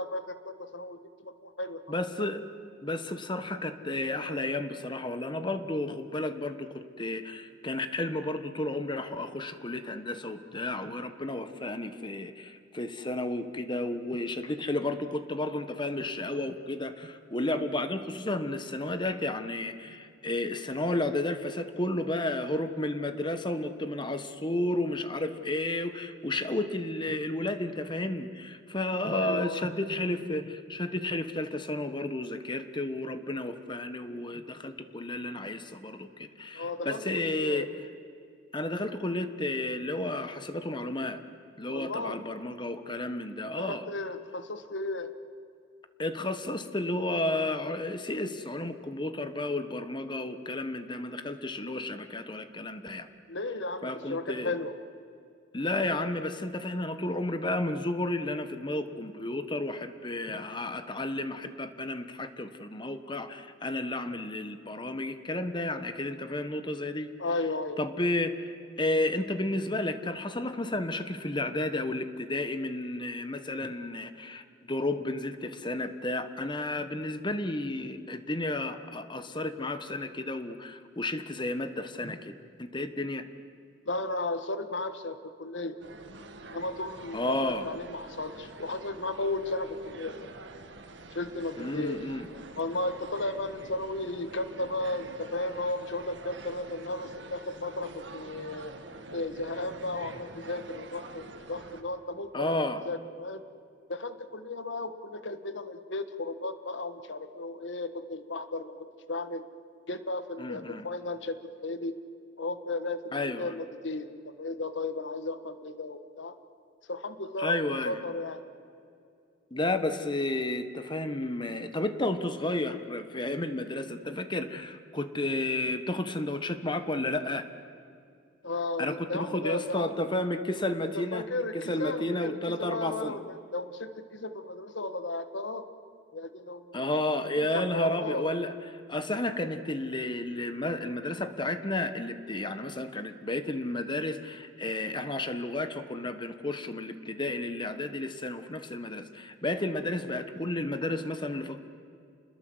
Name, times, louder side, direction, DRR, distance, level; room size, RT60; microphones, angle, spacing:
voice 1, 0.0-1.8 29.1-29.7 36.5-37.7 41.7-42.2 43.6-45.1 53.3-54.7 67.2-67.8 83.8-85.8 86.5-90.4 91.1-92.0 92.6-98.7 99.1-102.6 102.9-103.4 103.9-109.4 109.9-111.9 112.4-116.3 116.9-118.4 128.4-129.9 130.9-135.7 136.1-136.8 137.3-138.2, left 2 dB, 75° left, 11 dB, 1.5 m, -35 dB
voice 2, 1.9-2.4 2.8-37.7 38.5-41.2 41.6-43.9 46.0-53.1 53.8-54.5 55.5-67.1 67.8-68.3 68.8-82.3 82.6-83.2 87.1-87.7 91.6-92.3 102.3-102.8 110.4-110.9 113.1-113.5 117.4-118.0 119.5-127.5 128.8-131.3 131.5-133.2 136.7-151.6, left 2 dB, 25° left, 10 dB, 1.2 m, -32 dB
sound 1, 85.8-101.8, right 2 dB, 70° right, 2.1 m, -46 dB
28.5 x 21.0 x 8.0 m, 2.5 s
head